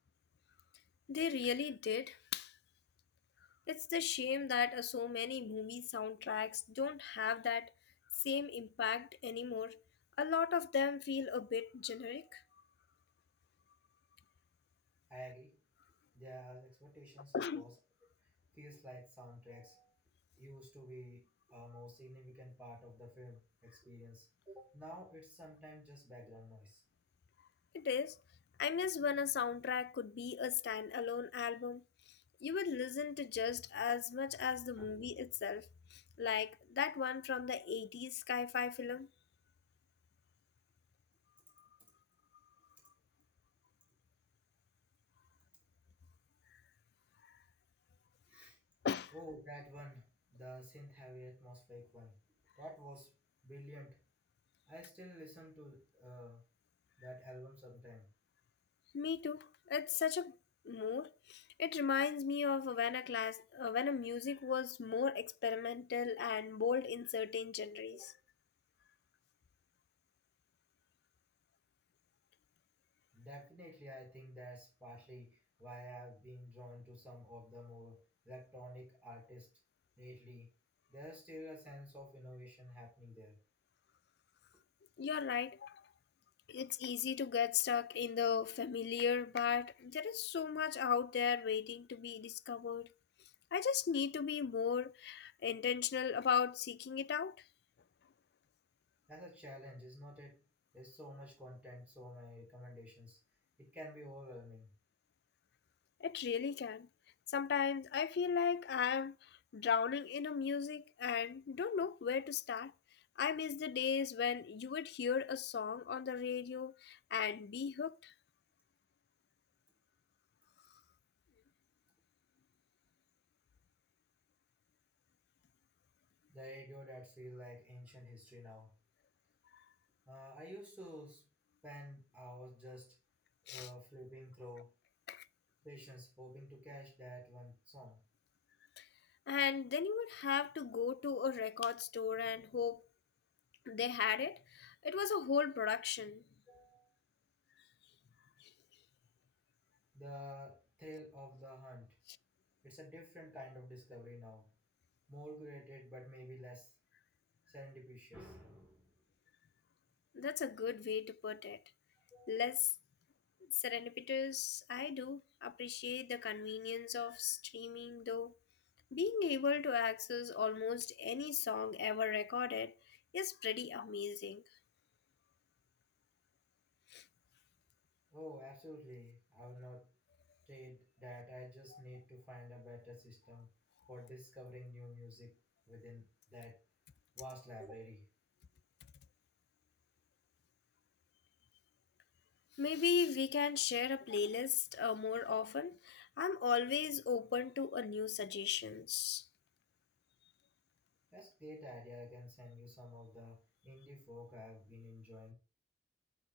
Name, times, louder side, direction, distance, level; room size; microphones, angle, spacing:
voice 1, 1.1-2.5 3.7-7.7 8.2-9.8 10.2-12.4 17.3-17.6 27.7-28.2 28.6-31.8 32.4-39.1 48.8-49.1 58.9-60.3 60.6-68.1 85.0-85.8 86.5-92.9 93.5-97.4 106.0-106.9 107.3-112.7 113.2-118.1 133.5-133.7 135.1-135.2 138.8-138.9 139.3-142.8 143.7-146.2 148.4-148.5 160.1-161.6 162.3-162.7 163.6-168.3 168.9-172.7 173.1-174.4 176.9-177.0 192.6-199.2, left 7 dB, 60° left, 0.4 m, -36 dB
voice 2, 12.1-12.4 15.1-15.6 16.1-17.8 18.5-19.9 20.4-26.8 34.8-35.1 48.3-48.6 49.1-52.2 52.6-53.2 53.4-54.0 54.7-56.4 57.0-58.1 67.9-68.0 73.1-79.5 80.0-80.5 80.9-83.4 99.1-100.5 100.7-103.2 103.6-104.7 126.3-128.7 130.1-131.3 131.6-132.9 133.5-134.7 135.6-138.0 146.5-146.9 149.9-152.0 152.6-154.5 155.1-156.7 157.5-159.0 162.1-162.5 178.1-179.9 180.5-183.5 183.9-185.4 185.7-186.6 187.2-188.1 201.1-205.3, left 1 dB, 10° right, 3.4 m, -52 dB
8.2 x 4.8 x 4.7 m
head